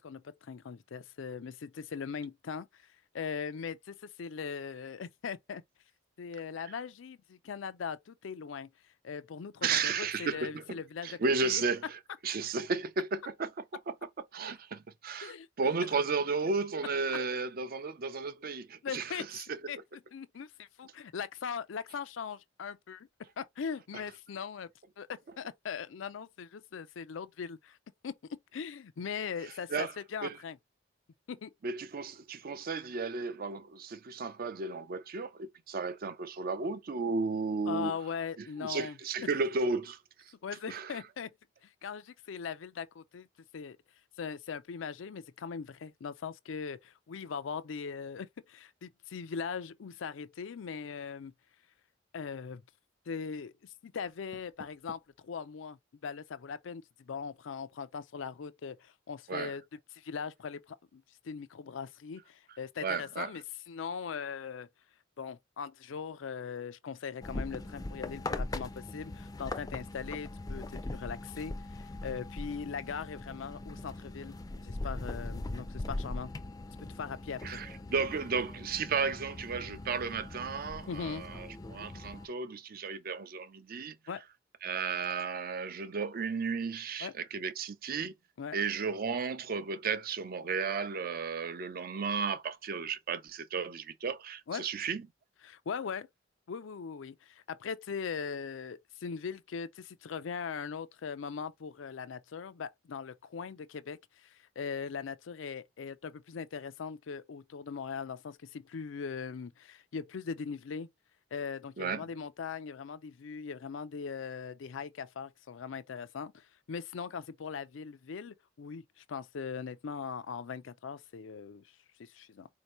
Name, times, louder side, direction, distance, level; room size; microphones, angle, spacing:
voice 1, 0.0-5.6 6.2-8.7 9.0-11.1 11.4-11.6 15.2-15.5 18.8-19.3 19.7-19.8 20.1-23.1 23.4-24.7 25.0-27.8 28.0-28.1 28.5-30.6 31.3-31.5 37.7-39.0 40.4-41.3 41.6-43.3 43.5-43.8 44.2-51.3 52.1-52.6 53.1-59.6 59.9-64.7 65.2-76.3 76.8-77.6 80.9-81.2 84.1-84.2 87.0-87.1 88.4-88.6 94.5-94.7 95.4-96.1 96.5-110.9 111.3-121.6 122.0-122.5, left 6 dB, 85° left, 0.5 m, -40 dB
voice 2, 9.6-10.6 11.0-13.9 14.3-19.6 29.7-29.9 30.2-30.4 31.6-37.9 38.4-40.0 40.7-41.0 59.3-59.5 62.8-63.3 77.4-84.0 84.6-88.1 88.5-95.1 111.8-112.0, right 4 dB, 50° right, 0.5 m, -34 dB
Door, 54.0-55.3, equal, 25° right, 0.8 m, -54 dB
sound 1, 67.2-82.3, left 2 dB, 20° left, 0.4 m, -41 dB
4.4 x 2.8 x 3.0 m
head